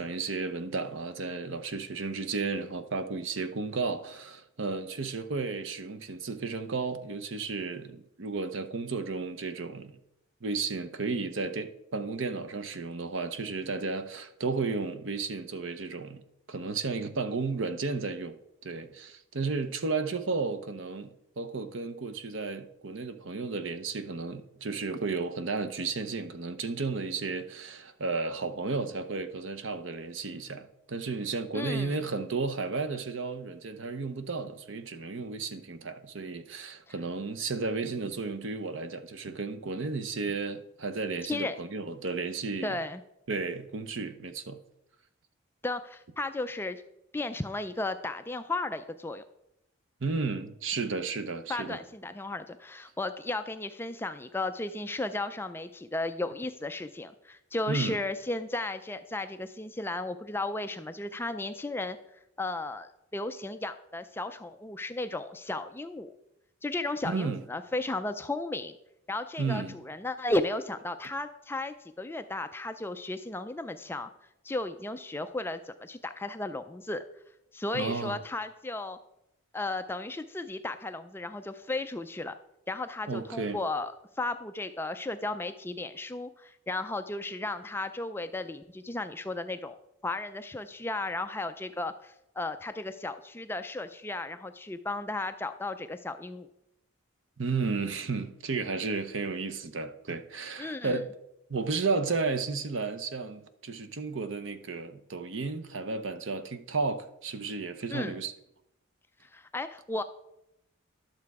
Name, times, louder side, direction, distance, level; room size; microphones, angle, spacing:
voice 1, 0.0-10.0 10.4-16.2 16.5-18.4 18.6-42.8 43.3-44.6 50.0-51.8 57.7-58.0 67.0-67.4 69.4-69.8 77.7-78.2 83.1-83.6 97.4-101.1 101.5-108.3, right 4 dB, 65° right, 0.7 m, -33 dB
voice 2, 31.5-32.0 41.3-41.5 42.6-43.0 45.6-46.8 47.1-49.2 51.5-62.0 62.4-66.2 66.6-68.7 69.1-74.1 74.4-77.0 77.5-79.0 79.5-82.3 82.7-89.8 90.0-96.5 100.6-101.0 107.9-108.2 109.2-110.0, left 2 dB, 10° left, 0.3 m, -34 dB
11.5 x 6.6 x 4.7 m
head